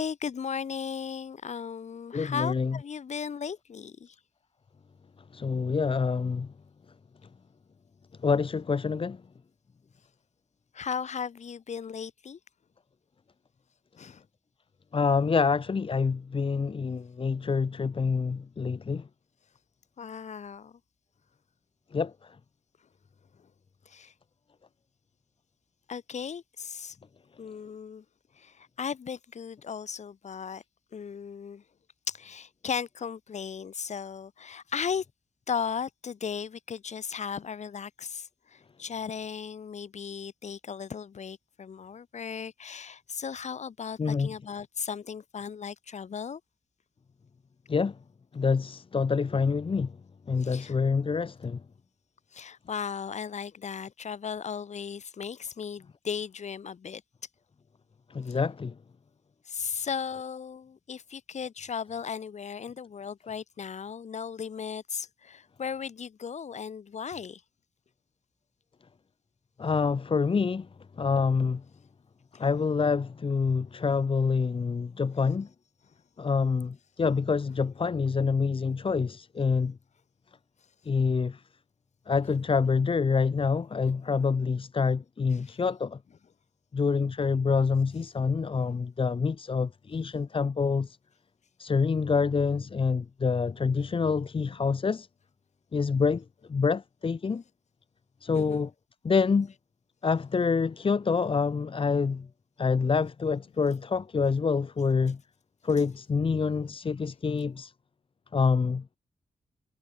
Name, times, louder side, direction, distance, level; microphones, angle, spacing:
voice 1, 0.0-4.2 10.7-12.4 14.0-14.3 20.0-20.8 23.4-23.5 23.9-24.1 25.9-27.0 27.4-28.0 28.4-30.6 30.9-31.6 32.1-35.0 35.5-46.4 50.4-50.8 52.3-57.0 59.5-67.4 72.3-72.5 85.3-85.5 88.6-88.7 98.3-98.6, left 6 dB, 60° left, 3.9 m, -36 dB
voice 2, 2.1-2.8 5.3-6.5 8.2-9.2 14.9-19.0 21.9-22.4 44.0-44.3 47.7-47.9 48.3-49.9 50.3-51.6 58.1-58.7 69.6-70.7 71.0-71.6 72.4-75.5 76.2-79.8 80.9-81.4 82.1-86.0 86.7-91.0 91.6-95.1 95.7-96.2 96.5-97.4 98.2-98.7 99.0-99.5 100.0-102.3 102.6-105.2 105.6-107.7 108.3-108.8, left 5 dB, 45° left, 1.8 m, -26 dB
wide cardioid pair, 110°, 13 cm